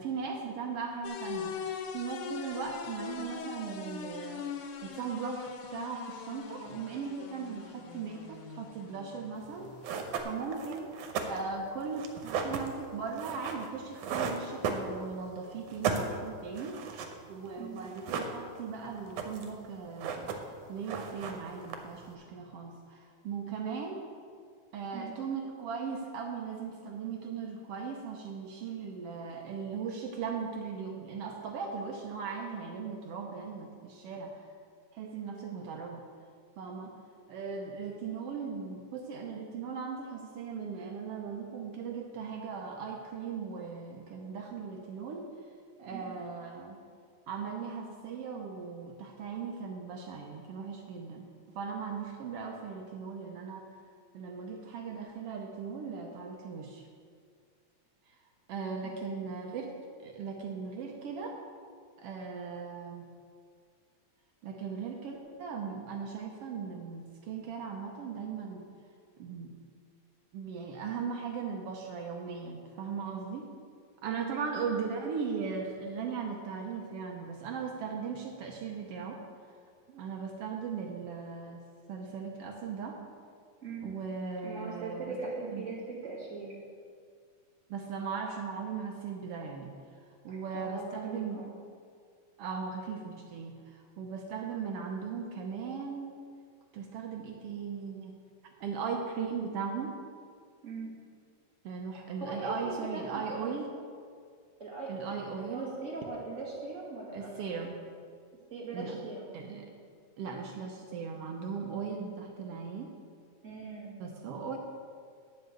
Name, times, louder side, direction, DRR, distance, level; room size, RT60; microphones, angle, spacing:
voice 1, 0.0-9.7 10.2-10.9 11.2-16.8 17.3-20.4 20.7-24.1 24.7-34.4 34.9-36.0 36.6-36.9 37.3-45.3 45.8-46.8 47.3-51.3 51.5-53.6 54.1-56.8 58.5-59.7 60.0-61.4 62.0-63.1 64.4-68.6 69.2-69.6 70.3-73.5 74.0-79.2 79.9-81.6 81.9-83.0 83.8-85.2 85.4-85.6 87.7-89.7 90.2-91.4 92.4-96.2 96.7-98.2 98.6-100.0 101.6-103.7 104.9-105.8 107.1-107.8 108.7-109.0 109.3-109.7 110.2-112.9 114.0-114.6, right 5 dB, 70° right, 2 dB, 1.5 m, -38 dB
sound 1, 1.0-10.2, left 7 dB, 75° left, 1.3 m, -42 dB
sound 2, 9.4-9.5 9.8-15.3 15.6-17.2 17.5-17.6 17.8-18.7 19.0-19.6 19.8-20.6 20.8-22.1, right 5 dB, 85° right, 2.3 m, -35 dB
voice 2, 58.8-59.3 74.0-74.7 83.6-83.9 84.4-86.5 90.3-91.5 100.6-100.9 102.2-103.5 104.6-107.5 108.5-109.3 113.4-113.9, right 3 dB, 25° right, -5 dB, 2.1 m, -40 dB
10.0 x 5.3 x 8.0 m, 2.1 s
omnidirectional pair, 3.4 m